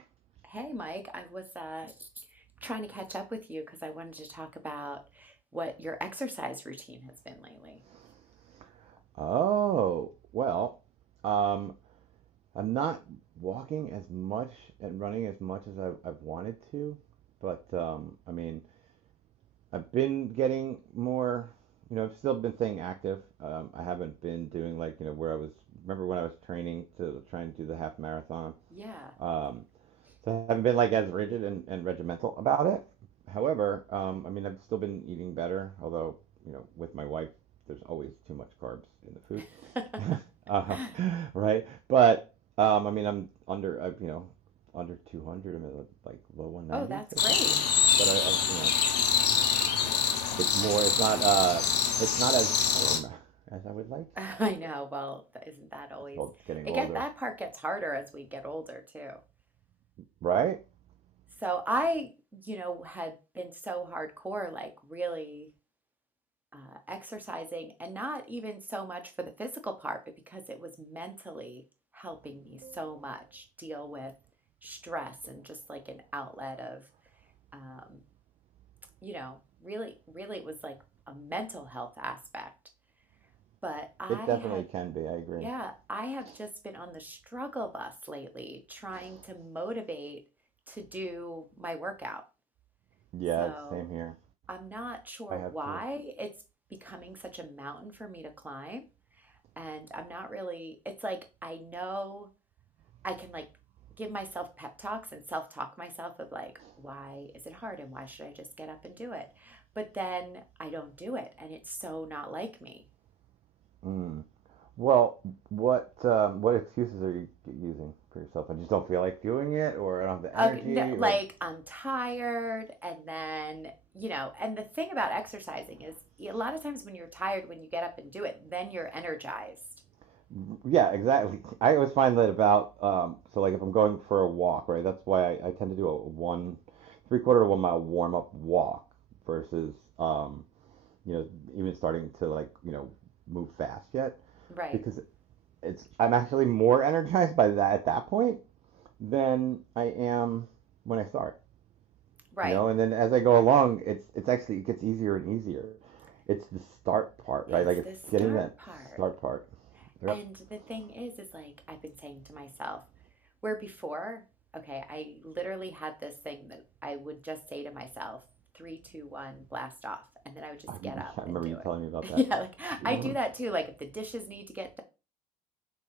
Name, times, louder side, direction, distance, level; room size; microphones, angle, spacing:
voice 1, 0.4-2.2 2.6-7.8 28.7-29.1 39.3-40.0 40.7-40.9 46.7-47.6 54.1-56.2 56.6-59.2 61.4-65.5 66.5-70.0 70.3-71.6 71.9-74.1 74.6-76.8 77.5-78.0 79.0-80.7 81.1-82.5 83.6-84.6 85.3-90.2 90.7-92.2 93.4-93.8 94.5-96.3 96.8-98.8 99.6-102.3 103.0-103.5 104.0-106.5 106.8-112.8 120.3-129.6 144.5-144.8 152.3-152.6 157.5-159.0 159.8-162.8 163.4-164.2 164.5-168.2 168.5-171.7 172.0-174.8, right 1 dB, 10° right, 0.9 m, -37 dB
voice 2, 9.2-10.7 11.2-11.7 12.6-13.0 13.4-17.0 17.4-18.6 19.7-21.5 21.9-25.5 25.8-28.5 29.2-29.6 30.3-32.8 33.3-36.1 36.5-37.3 37.7-38.8 39.1-39.7 40.0-40.2 40.5-42.2 42.6-44.3 44.7-47.0 48.0-48.7 50.4-51.6 52.0-53.2 53.5-54.0 56.2-57.0 60.2-60.6 72.6-72.8 84.1-85.5 88.9-89.2 93.1-94.1 95.3-95.8 113.8-114.2 114.8-121.1 130.3-138.8 139.3-139.7 140.0-140.4 141.1-142.9 143.3-144.1 145.6-148.4 149.0-150.4 150.9-151.3 152.4-155.8 156.3-158.5 159.0-159.4 160.0-160.2 170.7-172.2 172.9-173.1, right 9 dB, 30° right, 0.4 m, -29 dB
sound 1, 47.2-53.0, left 7 dB, 75° left, 0.8 m, -25 dB
6.5 x 2.3 x 3.2 m
figure-of-eight pair, 65°, 21 cm